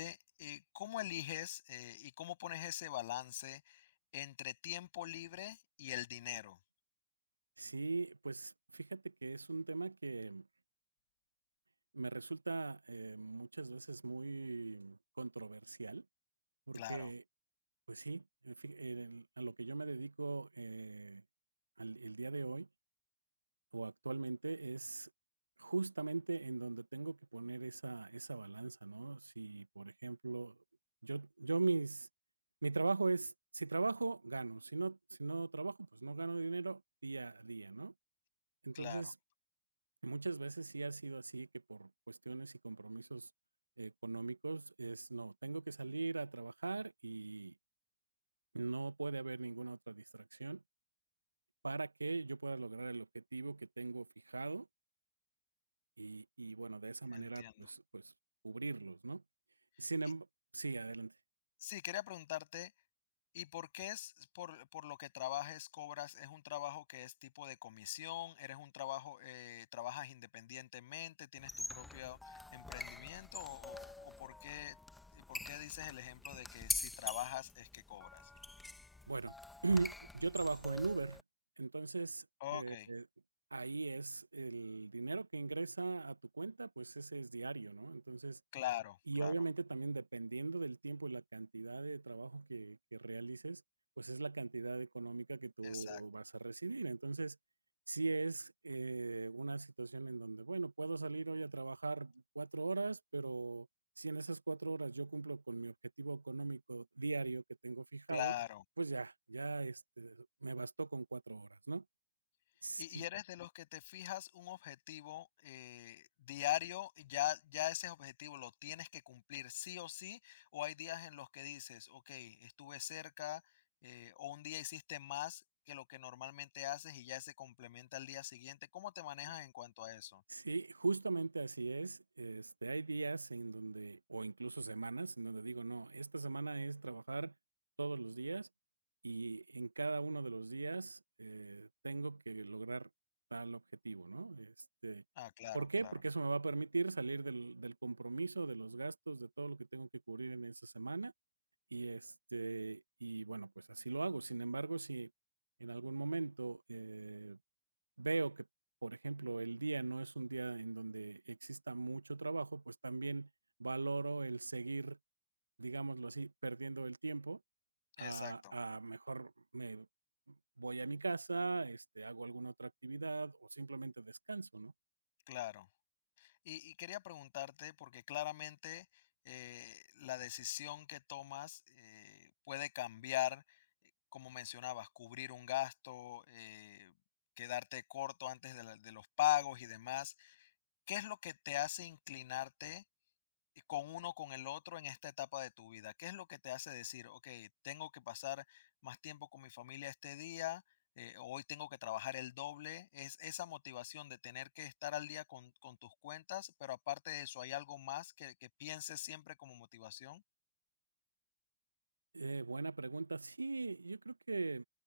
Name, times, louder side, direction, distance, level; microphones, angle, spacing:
voice 1, 0.0-3.9 4.1-6.6 16.7-17.1 38.7-39.0 57.1-57.7 61.6-62.7 63.3-74.8 75.1-78.2 82.4-82.9 88.5-89.3 95.6-96.0 108.1-108.6 112.8-123.4 123.8-125.4 125.7-130.2 145.2-145.9 168.0-168.5 175.3-175.7 176.2-183.6 184.1-186.9 187.4-190.5 190.9-192.8 193.7-200.6 201.0-210.2, left 14 dB, 60° left, 7.3 m, -43 dB
voice 2, 7.6-10.5 11.9-16.0 16.7-17.2 17.9-21.2 21.8-22.7 23.7-25.1 25.6-30.6 31.0-32.1 32.6-37.9 38.6-39.1 40.0-43.3 43.8-47.5 48.5-50.6 51.6-54.7 56.0-58.1 58.4-59.2 59.8-60.3 60.5-61.1 79.1-79.3 79.6-81.2 81.6-82.3 82.5-83.0 83.5-88.4 89.1-93.6 94.0-97.4 97.9-103.7 104.0-108.4 108.8-111.8 112.6-113.0 130.3-137.3 137.8-138.5 139.0-142.9 143.3-144.5 144.8-145.0 145.5-151.1 151.7-155.1 155.6-157.4 158.0-158.5 158.8-163.3 163.6-165.0 165.6-167.4 168.0-169.9 170.3-174.7 212.1-214.6, right 3 dB, 90° right, 1.2 m, -40 dB
sound 1, 71.4-81.2, left 2 dB, 10° left, 1.2 m, -46 dB
figure-of-eight pair, 90°, 0 cm